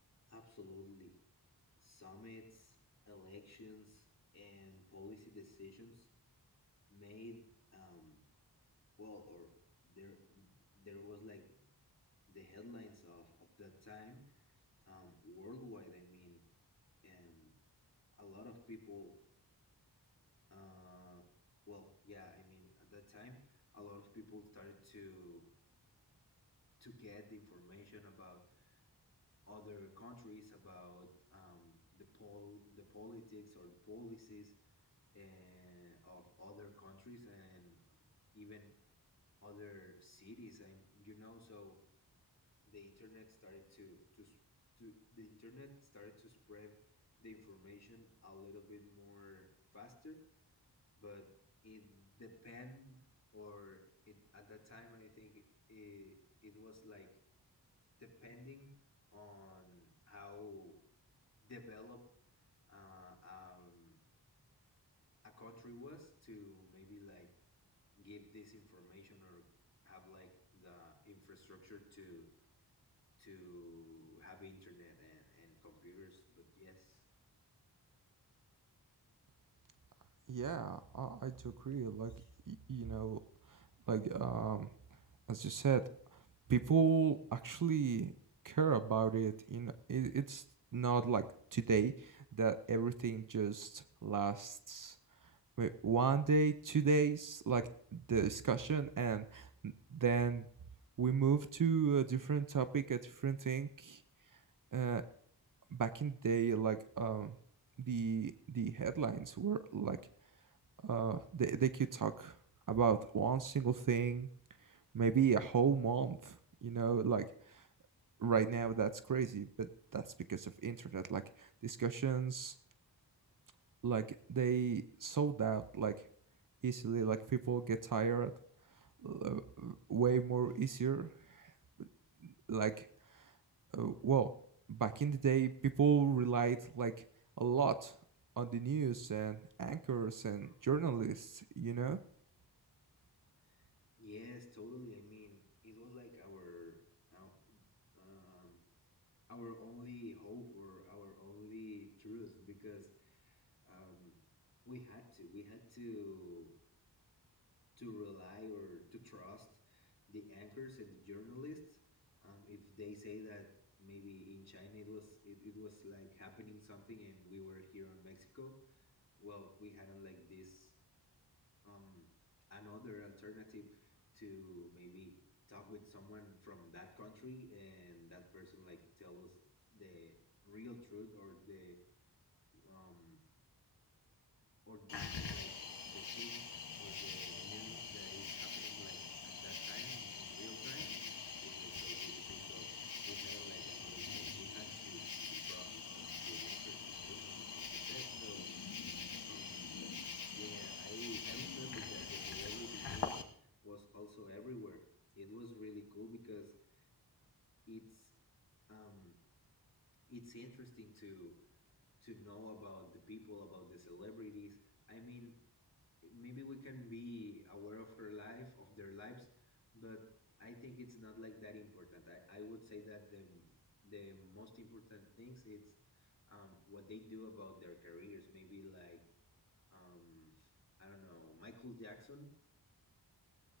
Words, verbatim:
Absolutely. Summits, elections, and policy decisions made, um, well, or there, there was like the headlines of, of that time, um, worldwide, I mean, and a lot of people, uh, well, yeah, I mean, at that time, a lot of people started to to get information about other countries, about um, the pol- the politics or policies uh, of other countries and even other cities, and you know, so the internet started to to s- to the internet started to spread the information a little bit more faster, but it depend or it at that time, and I think it, it, it was like depending on how developed uh, um, a country was to maybe like give this information or have like the infrastructure to to have internet and, and computers. But yes, Yeah, I, I do agree. Like, y- you know, like um, as you said, people actually care about it. You know, it, it's not like today that everything just lasts. Wait, one day, two days, like the discussion, and then we move to a different topic, a different thing. Uh, Back in the day, like um, the the headlines were like uh, they, they could talk about one single thing, maybe a whole month. You know, like right now that's crazy, but that's because of internet. Like discussions, like they sold out like easily. Like people get tired uh, way more easier. Like uh, well, back in the day, people relied like a lot on the news and anchors and journalists. You know. yes, totally. I mean, it was like our our, um, our only hope or our only truth because um, we had to we had to to rely or to trust the anchors and the journalists. Um, if they say that maybe in China it was it, it was like happening something and we were here in Mexico, well, we had like this um, another alternative to maybe talk with someone from that country and that person like tell us the real truth or the um, or the like the things or the news that is happening like at that time in real time. It was so difficult, so we had like another hope. We had to to trust the anchors and the journalists, as you said. So um, yeah, I I remember that the celebrity news was also everywhere. It was really cool because it's um it's interesting to to know about the people, about the celebrities. I mean, maybe we can be aware of her life, of their lives, but I think it's not like that important. I, I would say that the the most important things it's um, what they do about their careers. Maybe like um, I don't know, Michael Jackson.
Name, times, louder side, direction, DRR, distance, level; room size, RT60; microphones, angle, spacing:
voice 1, 0.3-1.2 1.8-2.8 3.1-4.1 4.3-6.1 6.9-8.2 9.0-9.5 9.8-11.7 12.3-14.4 14.9-16.4 17.0-17.5 18.2-19.1 20.5-21.3 21.7-25.5 26.8-28.8 29.5-34.5 35.1-37.8 38.3-38.7 39.4-41.8 42.6-44.4 44.8-46.7 47.2-50.2 51.0-51.3 51.6-53.0 53.3-57.1 58.0-58.7 59.1-60.8 61.4-62.0 62.7-64.0 65.2-67.3 67.9-69.5 69.8-72.3 73.2-77.0 82.1-82.3 140.4-140.5 143.5-143.7 144.0-146.8 147.1-147.6 147.9-148.6 149.3-154.2 154.6-156.5 157.8-161.8 162.2-163.5 163.8-168.6 169.2-170.7 171.6-172.1 172.5-175.1 175.5-179.4 179.7-180.2 180.4-181.8 182.5-183.2 184.7-185.5 185.8-186.5 186.8-192.7 193.0-198.4 199.3-199.7 200.3-204.8 205.2-206.9 207.7-208.1 208.7-209.2 210.1-211.4 212.0-214.6 214.9-215.3 216.0-220.0 220.4-223.5 223.8-225.6 225.9-229.0 229.7-230.5 230.8-232.5, left 2 dB, 40° left, 0 dB, 2.9 m, -54 dB
voice 2, 80.3-82.1 82.5-83.2 83.9-84.7 85.3-85.8 86.5-88.1 88.4-90.4 90.7-91.2 91.5-94.9 95.6-100.5 101.0-104.0 104.7-105.0 105.7-107.4 107.8-110.0 110.8-112.4 112.7-114.3 114.9-117.6 118.2-122.5 123.8-124.0 124.3-125.9 126.6-128.3 129.0-131.5 132.2-132.9 133.7-134.3 134.7-136.9 137.4-137.9 138.4-142.0, right 6 dB, 50° right, 11 dB, 0.6 m, -34 dB
Cricket, 184.9-203.2, left 5 dB, 85° left, 1.3 m, -45 dB
19.5 x 16.0 x 2.6 m, 0.63 s
wide cardioid pair, 85°, 40 cm